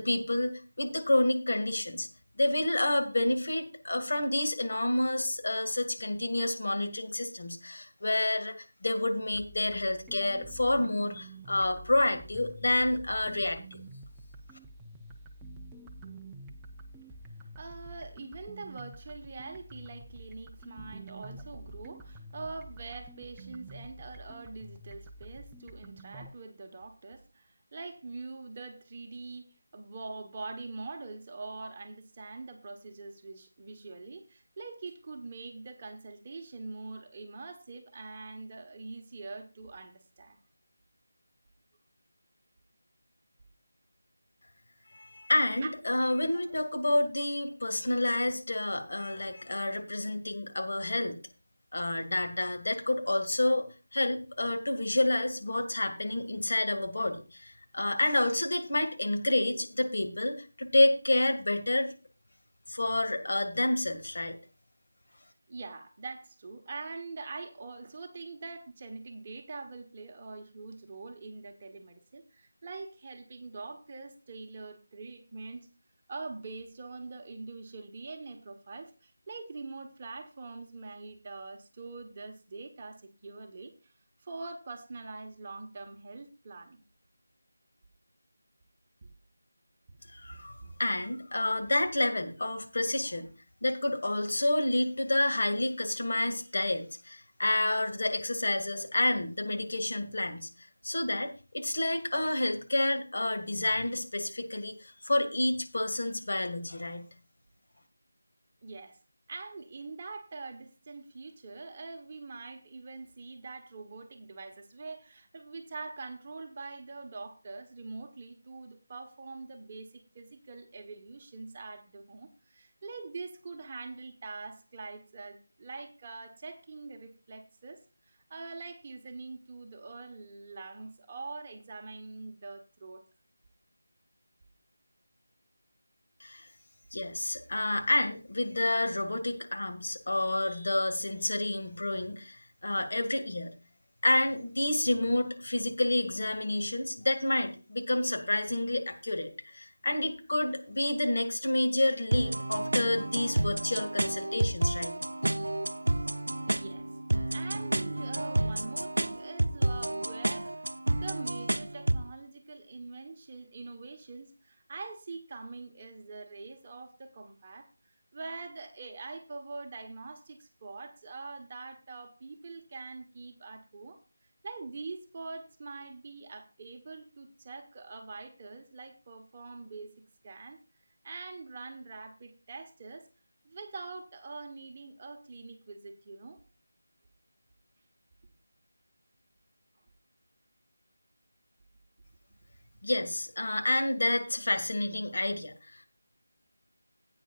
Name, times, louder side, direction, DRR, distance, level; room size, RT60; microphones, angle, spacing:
voice 1, 0.0-2.1 2.4-13.8 44.9-51.2 51.7-53.7 53.9-61.9 62.7-64.4 90.1-90.5 90.8-93.3 93.6-100.5 100.8-107.1 136.2-136.5 136.9-143.5 144.0-154.9 192.8-195.8, left 1 dB, 60° left, 5 dB, 1.9 m, -29 dB
sound 1, 9.3-26.3, right 1 dB, 5° right, 0.5 m, -48 dB
voice 2, 17.6-40.4 45.6-45.7 46.3-46.6 47.2-47.3 65.5-75.7 76.1-83.9 84.2-86.8 90.3-90.8 108.6-109.0 109.3-133.0 156.5-156.9 157.3-167.7 168.1-174.0 174.4-180.6 181.0-183.1 183.4-186.4, right 3 dB, 30° right, 3 dB, 1.2 m, -44 dB
sound 2, 152.1-162.1, right 1 dB, 90° right, 0.6 m, -30 dB
17.0 x 8.8 x 2.5 m, 0.34 s
figure-of-eight pair, 170°, 0 cm